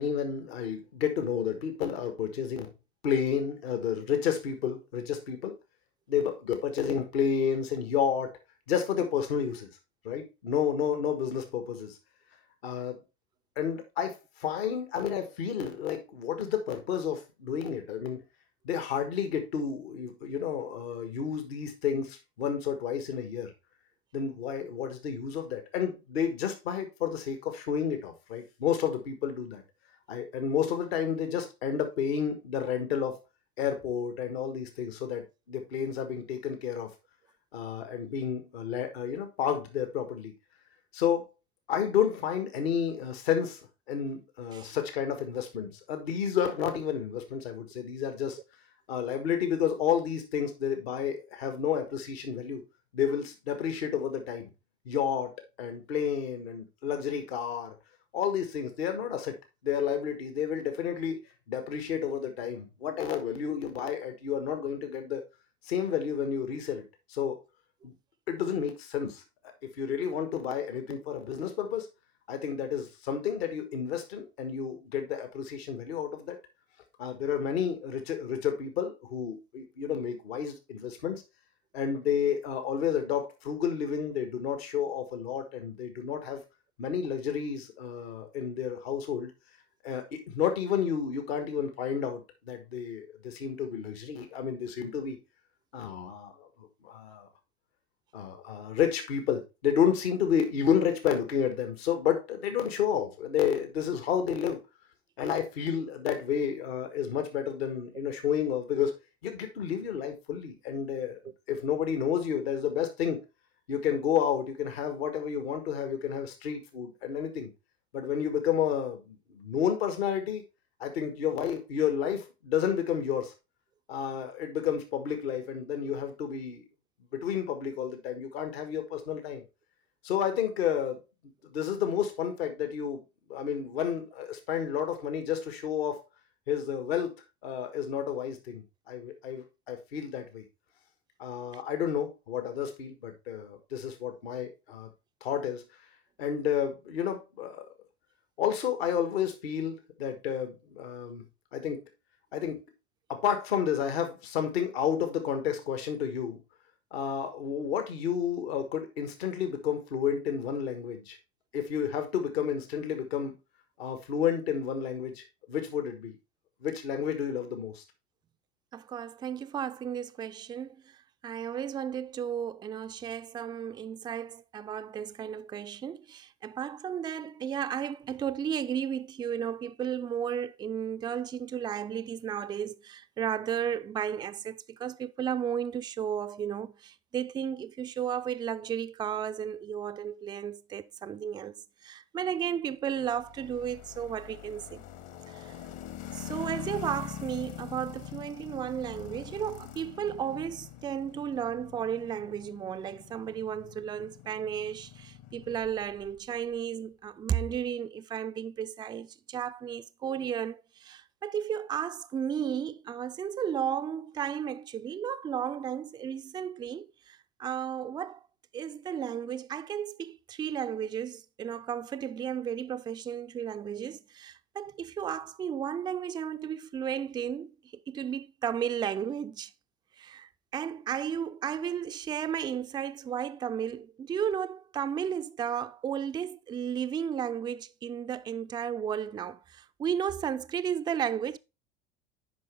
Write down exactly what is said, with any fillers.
Even I get to know that people are purchasing plane, uh, the richest people richest people, they were they're purchasing planes and yacht just for their personal uses, right? No no no business purposes. uh, and I find, I mean, I feel like, what is the purpose of doing it? I mean, they hardly get to you, you know uh, use these things once or twice in a year. Then why, what is the use of that? And they just buy it for the sake of showing it off, right? Most of the people do that. I And most of the time they just end up paying the rental of airport and all these things, so that their planes are being taken care of, uh, and being uh, la- uh, you know parked there properly. So I don't find any uh, sense in uh, such kind of investments. Uh, these are not even investments, I would say. These are just uh, liability, because all these things they buy have no appreciation value. They will s- depreciate over the time. Yacht and plane and luxury car, all these things, they are not asset. They are liabilities. They will definitely depreciate over the time. Whatever value you buy at, you are not going to get the same value when you resell it. So it doesn't make sense. If you really want to buy anything for a business purpose, I think that is something that you invest in and you get the appreciation value out of that. Uh, there are many richer, richer people who, you know make wise investments, and they uh, always adopt frugal living. They do not show off a lot, and they do not have many luxuries uh, in their household. Uh, it- not even you you can't even find out that they they seem to be luxury. I mean, they seem to be uh, uh, uh, uh, rich people. They don't seem to be even rich by looking at them. So, but they don't show off. They This is how they live, and I feel that way uh, is much better than, you know showing off, because you get to live your life fully. And uh, if nobody knows you, that's the best thing. You can go out, you can have whatever you want to have. You can have street food and anything. But when you become a known personality, I think your wife, your life doesn't become yours. Uh, it becomes public life, and then you have to be between public all the time. You can't have your personal time. So I think uh, this is the most fun fact that you, I mean, one uh, spend a lot of money just to show off his uh, wealth uh, is not a wise thing. I, I, I feel that way. Uh, I don't know what others feel, but uh, this is what my uh, thought is. And, uh, you know, uh, also I always feel that uh, um, I think, I think apart from this, I have something out of the context question to you. Uh, what you uh, could instantly become fluent in one language? If you have to become instantly become uh, fluent in one language, which would it be? Which language do you love the most? Of course, thank you for asking this question. I always wanted to, you know, share some insights about this kind of question. Apart from that, yeah, I, I totally agree with you. You know, people more indulge into liabilities nowadays rather buying assets because people are more into show off, you know. They think if you show off with luxury cars and yacht and planes, that's something else. But again, people love to do it, so what we can say. So, as you've asked me about the fluent in one language, you know, people always tend to learn foreign language more. Like somebody wants to learn Spanish, people are learning Chinese, uh, Mandarin, if I'm being precise, Japanese, Korean. But if you ask me, uh, since a long time actually, not long times, recently, uh, what is the language? I can speak three languages, you know, comfortably. I'm very professional in three languages. But if you ask me one language I want to be fluent in, it would be Tamil language. And I, I will share my insights why Tamil. Do you know Tamil is the oldest living language in the entire world now? We know Sanskrit is the language,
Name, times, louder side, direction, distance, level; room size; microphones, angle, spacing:
voice 1, 0.0-2.7 3.0-5.6 6.1-8.4 8.7-9.7 10.0-12.0 12.6-13.0 13.6-18.2 18.6-23.5 24.1-29.6 30.1-33.2 33.6-36.9 37.5-40.3 40.9-41.3 41.7-43.6 43.9-48.4 48.9-52.6 52.9-54.5 54.8-57.7 58.1-59.4 59.6-61.2 61.5-65.2 65.6-67.4 67.8-67.9 68.3-69.2 69.7-71.9 72.3-76.4 77.0-81.2 81.7-86.4 86.8-89.3 89.8-95.2 95.7-97.3 98.1-104.6 105.2-108.9 109.2-111.2 111.5-113.2 113.7-117.5 117.9-120.4 120.8-123.3 123.9-126.6 127.1-129.4 130.0-131.0 131.5-133.0 133.3-136.0 136.5-137.2 137.4-140.4 141.2-144.9 145.2-145.6 146.2-147.7 148.4-151.2 151.5-151.8 152.3-152.6 153.1-156.4 156.9-161.2 161.5-163.3 163.8-166.2 166.6-167.8, left 8 dB, 70° left, 1.5 m, -31 dB
voice 2, 168.7-171.0 171.2-191.6 191.8-194.8 195.3-195.5 196.1-218.2 218.5-227.6 227.9-229.5 230.0-241.4, right 8 dB, 15° right, 0.4 m, -34 dB
sound 1, 193.0-206.2, left 11 dB, 50° left, 1.2 m, -44 dB
9.5 x 5.3 x 3.4 m
hypercardioid pair, 80°, 32 cm